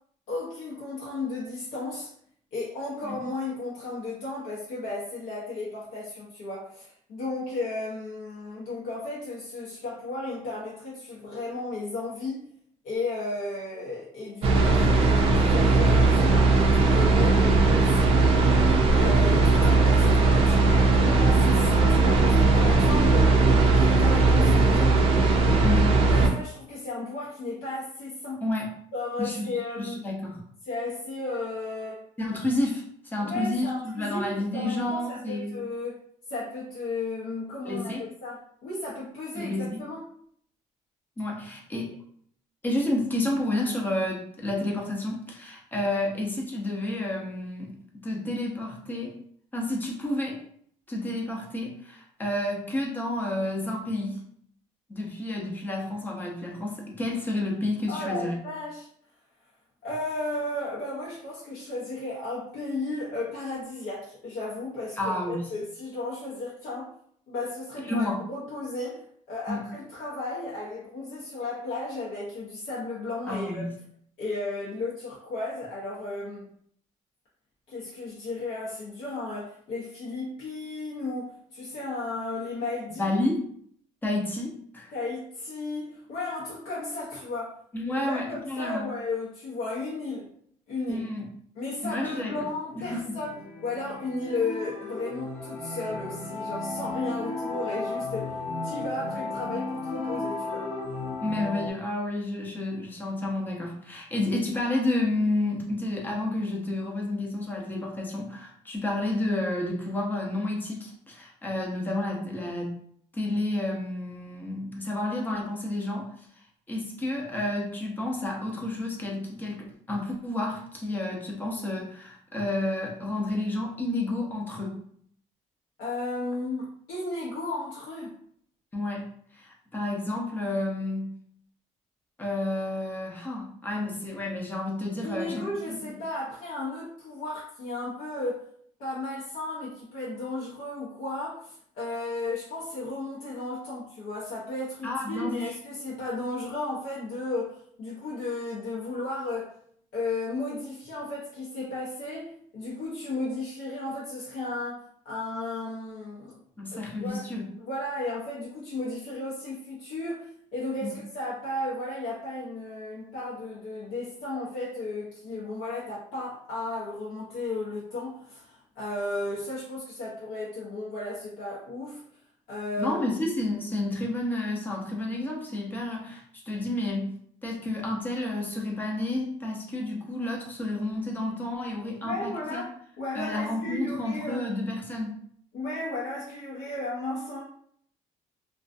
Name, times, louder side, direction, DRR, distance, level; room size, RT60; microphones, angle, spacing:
voice 1, 0.3-2.1 2.5-12.5 12.8-18.4 19.0-23.4 23.7-25.1 26.1-28.4 28.9-30.1 30.6-32.0 33.2-36.0 36.3-40.0 57.9-58.9 59.8-66.9 67.3-73.6 74.2-76.5 77.7-83.1 84.9-87.6 87.9-90.3 90.7-91.0 91.6-93.4 93.6-100.7 125.8-128.2 135.0-138.4 138.8-149.5 149.9-156.4 156.7-157.2 157.6-172.0 172.5-173.0 182.0-184.5 185.5-187.4, left 2 dB, 80° left, -6 dB, 0.7 m, -34 dB
sound 1, 14.4-26.3, right 3 dB, 45° right, 0.4 m, -19 dB
voice 2, 25.6-26.0 28.4-28.7 29.2-29.5 29.8-30.4 32.2-35.6 37.6-38.0 39.3-39.9 41.2-42.0 42.6-47.8 48.0-49.1 49.5-50.4 50.9-54.2 54.9-58.4 65.0-65.4 67.8-68.2 69.5-69.7 73.3-73.7 83.0-83.4 84.0-84.9 87.7-88.9 90.9-91.3 91.8-92.4 92.9-93.2 101.2-112.7 113.1-116.1 116.7-124.8 128.7-129.1 129.3-131.1 132.2-135.8 144.8-145.5 156.6-157.5 160.8-160.9 172.8-177.1 177.4-182.6 183.1-185.2, left 1 dB, 15° left, -1 dB, 0.5 m, -30 dB
sound 2, 92.7-101.7, left 3 dB, 50° left, 0.8 m, -34 dB
2.4 x 2.2 x 2.5 m, 0.63 s
cardioid pair, 150°, 13 cm